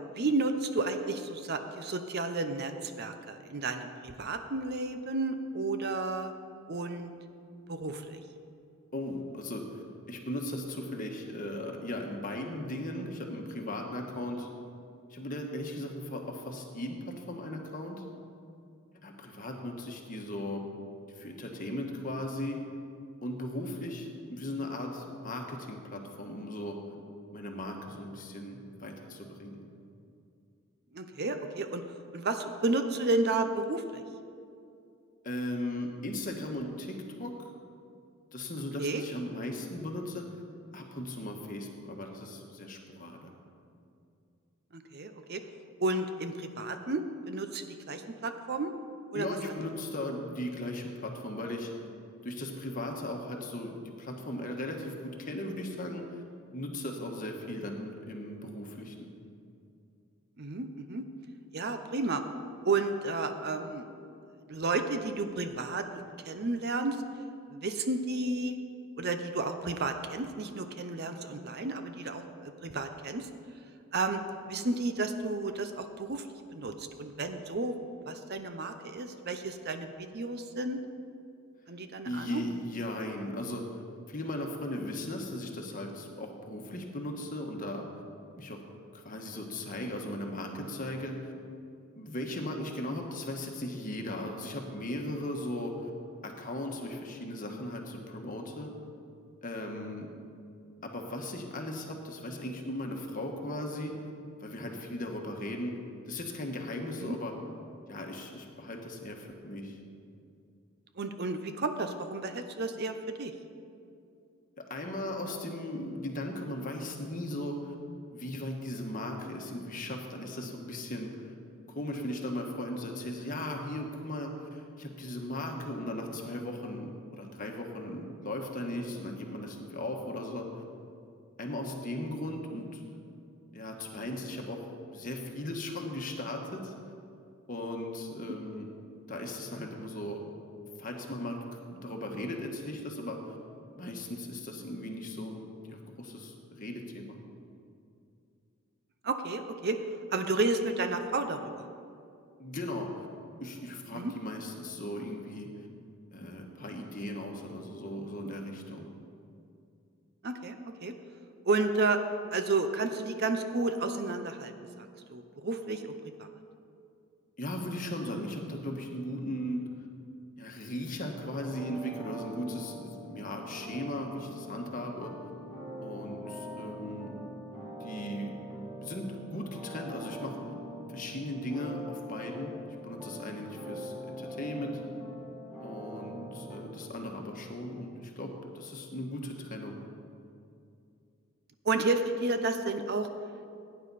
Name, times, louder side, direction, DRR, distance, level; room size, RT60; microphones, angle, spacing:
voice 1, 0.1-6.3 6.7-7.1 7.7-8.2 30.9-31.8 32.1-34.0 38.8-39.0 44.7-45.4 45.8-48.7 49.1-49.6 60.4-61.0 61.5-62.2 62.6-63.9 64.5-67.0 67.5-68.6 69.0-73.3 73.9-74.2 74.5-76.3 76.5-80.8 81.7-82.4 107.0-107.2 111.0-113.3 138.3-138.4 149.0-149.8 150.1-151.7 153.9-154.1 160.2-160.9 161.4-162.0 162.3-166.3 191.6-193.1, right 3 dB, 50° right, 8 dB, 0.7 m, -32 dB
voice 2, 8.9-14.5 15.1-18.0 19.0-20.6 21.1-22.6 23.2-26.8 27.3-29.6 35.2-37.5 38.3-40.2 40.7-43.3 49.1-51.7 52.2-56.2 56.5-59.1 82.0-83.8 84.1-87.8 88.4-88.6 88.9-91.1 91.9-95.9 96.2-98.7 99.4-100.1 100.8-103.9 104.4-105.7 106.1-107.3 107.9-109.8 114.6-117.7 118.1-121.3 121.7-130.5 131.4-132.8 133.5-134.6 134.9-136.7 137.5-138.7 139.1-140.2 140.8-141.4 141.7-143.2 143.7-147.2 152.4-153.1 153.4-155.5 156.1-158.9 167.4-169.6 170.4-175.1 175.8-177.1 177.8-178.3 178.8-180.4 180.9-182.5 182.8-184.8 185.6-189.8, left 1 dB, 40° left, 2 dB, 1.3 m, -37 dB
sound 1, 171.3-186.6, equal, ahead, 3.5 m, -43 dB
16.5 x 9.5 x 4.2 m, 2.5 s
head